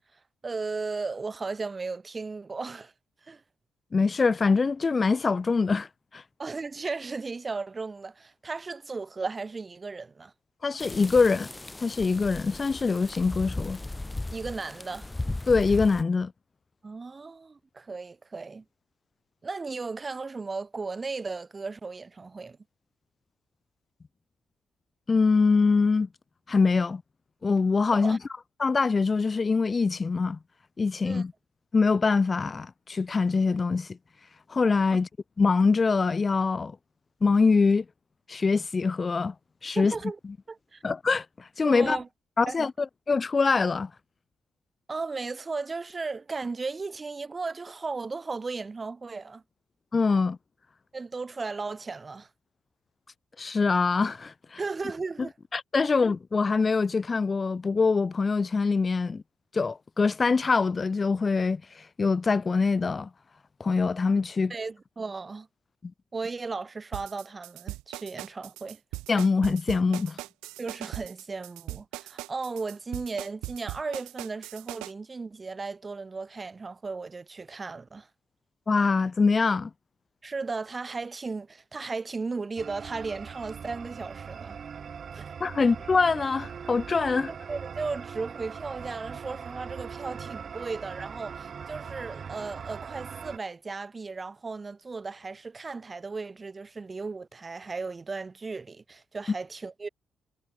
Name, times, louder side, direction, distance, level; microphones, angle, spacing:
voice 1, 0.4-2.9 3.3-3.4 6.4-10.3 14.3-15.1 16.8-18.6 19.4-22.6 27.9-28.2 31.0-31.2 39.8-40.2 40.5-40.8 41.6-42.1 42.5-42.7 44.9-49.4 50.9-52.3 54.6-55.3 64.5-65.5 66.1-68.8 70.6-78.1 80.2-84.6 85.1-85.3 85.6-85.7 87.3-99.9, right 4 dB, 35° right, 1.8 m, -35 dB
voice 2, 3.9-5.9 6.1-6.2 10.6-11.5 11.8-13.8 15.5-16.3 25.1-26.1 26.5-27.0 27.4-28.2 28.6-30.4 30.8-31.3 31.7-34.0 34.5-35.1 35.4-36.8 37.2-37.8 38.3-39.3 39.6-39.9 40.8-42.0 42.4-43.9 49.9-50.4 53.4-54.6 55.5-59.2 59.5-63.1 63.6-64.5 69.1-70.2 78.7-79.7 85.4-87.3, left 4 dB, 40° left, 0.7 m, -24 dB
sound 1, 10.8-16.0, left 2 dB, 20° left, 4.4 m, -36 dB
sound 2, 66.9-74.9, right 19 dB, 80° right, 0.5 m, -39 dB
sound 3, 82.6-93.4, right 6 dB, 55° right, 3.2 m, -40 dB
hypercardioid pair, 45°, 0 cm